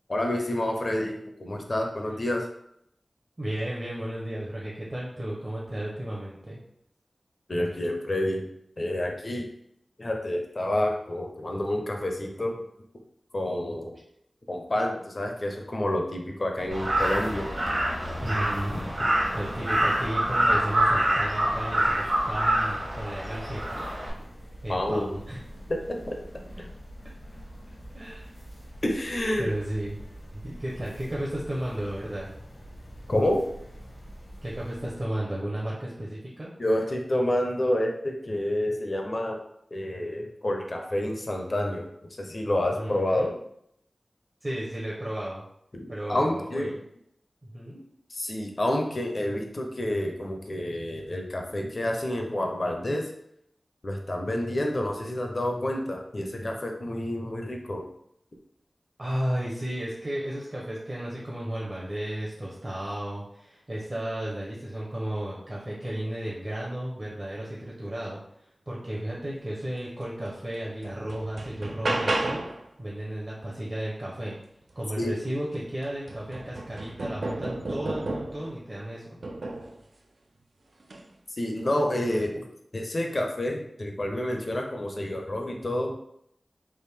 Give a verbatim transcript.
Hola, mi estimado Freddy, ¿cómo estás? Buenos días. Bien, bien, buenos días, Jorge. ¿Qué tal tú? ¿Cómo te ha ido últimamente? Bien, bien, Freddy. Eh, aquí, fíjate, estaba como tomándome un cafecito con, con pan. Tú sabes que eso es como lo típico acá en Colombia. Mm, lo típico aquí, como le decimos al pan acá, le decimos pan, como le llaman que eh, Pan. pan. Pero sí. ¿Y qué tal? ¿Qué café estás tomando, de verdad? ¿Cómo? ¿Qué café estás tomando? ¿Alguna marca específica? Yo estoy tomando este que se llama eh, Colcafé instantáneo. No sé si lo has Ujú. probado. Sí, sí, lo he probado. Pero, uy. Aunque Ujú. Sí, aunque he visto que como que el café que hacen en Juan Valdez lo están vendiendo, no sé si te has dado cuenta, y ese café es muy, muy rico. Ay, sí, es que esos cafés quedan así como en Juan Valdez, tostado. Estas galletas son como café que viene del grano verdadero así triturado. Porque fíjate que ese Colcafé, Águila Roja, Sello Rojo y así, venden en la pasilla del café. Como el Sí, residuo que queda del café en cascarita, la juntan todo en un montón y te dan eso. sí, no, eh, ese café, del cual me mencionas como sello rojo y todo,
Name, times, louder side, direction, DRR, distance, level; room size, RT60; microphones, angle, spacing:
voice 1, 0.1-2.5 7.5-8.5 8.8-9.5 10.0-12.6 13.3-14.0 14.5-17.5 24.7-25.1 25.7-26.5 28.8-29.5 33.1-33.4 36.6-39.4 39.7-41.9 42.2-43.3 45.7-46.7 48.1-53.1 53.8-57.8 75.0-75.2 81.4-82.5 82.7-85.9, left 1 dB, 45° left, 2 dB, 0.5 m, -28 dB
voice 2, 3.4-6.6 18.2-18.9 19.3-23.9 24.6-25.4 26.6-26.7 27.9-28.3 29.4-30.0 30.3-32.3 34.4-36.5 42.7-43.3 44.4-45.4 45.9-46.8 47.4-47.8 59.0-72.4 72.8-74.4 74.8-79.2, right 1 dB, 35° right, -5 dB, 0.7 m, -34 dB
sound 1, 16.6-35.1, equal, 75° left, 0.9 m, -43 dB
Crow, 16.7-24.1, right 1 dB, 55° right, 1.1 m, -26 dB
sound 2, 70.3-70.4 70.8-72.6 75.0-75.1 75.5-78.5 79.2-79.8 80.8-81.1, right 2 dB, 75° right, 0.4 m, -32 dB
3.4 x 2.5 x 3.3 m, 0.75 s
wide cardioid pair, 85°, 0 cm